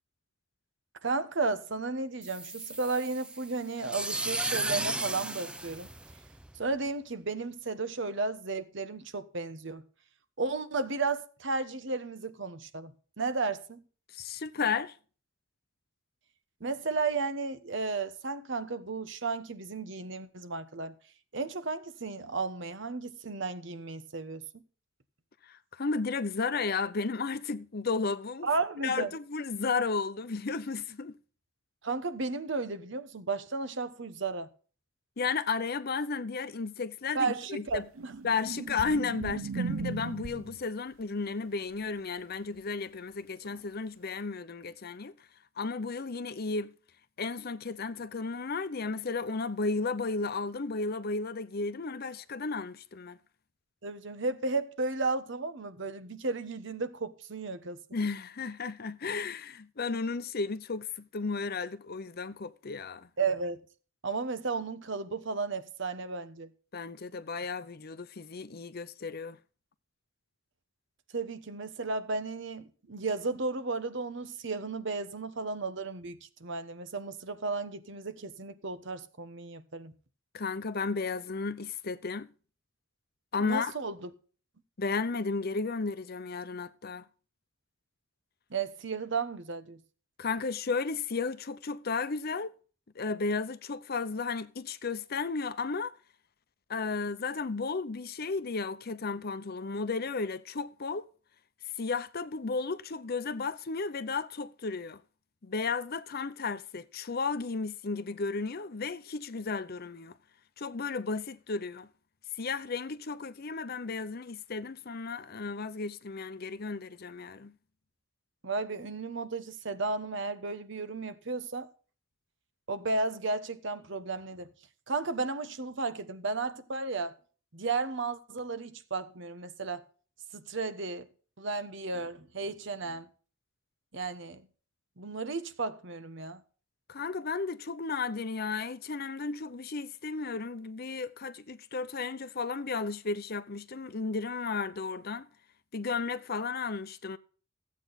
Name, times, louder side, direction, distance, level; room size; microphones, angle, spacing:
voice 1, 1.0-5.9 6.5-9.8 10.4-13.8 16.6-20.9 21.3-24.4 28.4-29.1 31.8-34.5 37.1-38.1 53.8-57.8 63.2-63.6 64.0-66.5 71.1-79.9 83.4-84.1 88.5-89.8 118.4-121.7 122.7-124.5 124.9-127.1 127.5-129.8 130.3-131.1 131.4-133.1 133.9-134.4 135.0-136.4, right 3 dB, 65° right, 1.1 m, -33 dB
sound 1, 2.2-6.6, right 2 dB, 5° right, 0.4 m, -35 dB
voice 2, 14.1-15.0 25.4-28.5 28.8-31.2 35.2-37.8 38.2-45.1 45.6-46.7 47.2-53.2 57.9-63.1 66.7-69.4 80.3-82.3 83.3-83.7 84.8-87.1 90.2-92.5 92.9-96.0 96.7-101.1 101.8-105.0 105.4-110.2 110.6-111.9 112.4-117.5 136.9-145.3 145.7-147.2, left 4 dB, 50° left, 0.7 m, -33 dB
sound 2, 37.7-40.6 43.4-43.6, right 5 dB, 90° right, 0.6 m, -37 dB
14.5 x 8.4 x 4.1 m
head